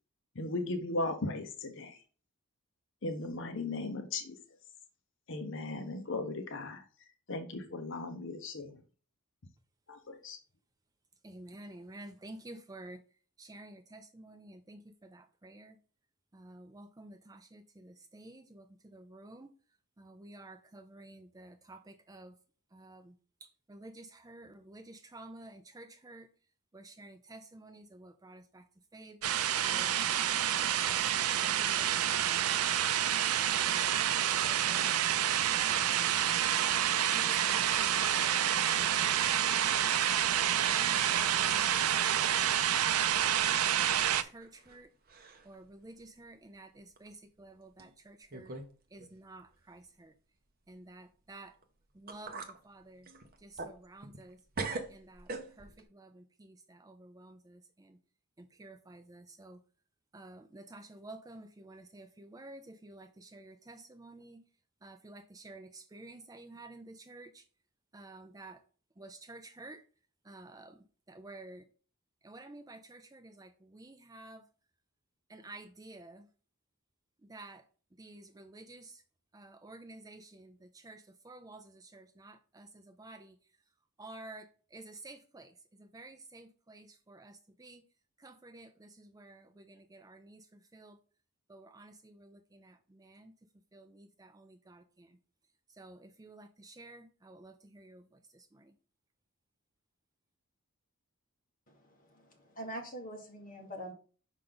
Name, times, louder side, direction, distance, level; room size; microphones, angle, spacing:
voice 1, 0.4-1.9 3.0-4.3 5.3-6.8 7.3-8.7 9.9-10.4, left 2 dB, 55° left, 0.8 m, -37 dB
voice 2, 11.2-13.0 13.4-15.8 16.3-19.5 20.0-22.3 22.7-23.1 23.4-26.3 26.7-28.6 28.9-29.2 29.6-32.7 33.5-35.0 35.5-36.0 37.1-40.0 40.4-42.4 43.0-43.3 44.2-44.9 45.5-48.5 48.9-50.1 50.7-51.5 51.9-53.1 53.4-54.4 54.9-55.3 55.6-58.0 58.4-59.6 60.1-64.4 64.8-67.4 67.9-68.6 69.0-69.8 70.2-71.6 72.2-74.4 75.3-76.3 77.3-77.6 78.0-79.0 79.3-83.4 84.0-87.8 88.2-91.0 91.5-93.3 93.7-95.2 95.8-98.0 98.3-98.7, right 2 dB, 15° right, 0.4 m, -51 dB
sound 1, 29.2-44.2, right 10 dB, 80° right, 0.5 m, -28 dB
sound 2, 44.2-44.8 45.1-45.6 46.0-46.1 47.0-47.1 47.8-47.9 48.3-48.7 49.0-49.1 51.6-51.7 52.1-52.6 53.0-54.3 54.5-55.8, right 3 dB, 40° right, 0.9 m, -41 dB
voice 3, 101.7-103.9, equal, 35° left, 1.6 m, -44 dB
5.7 x 5.0 x 3.9 m
head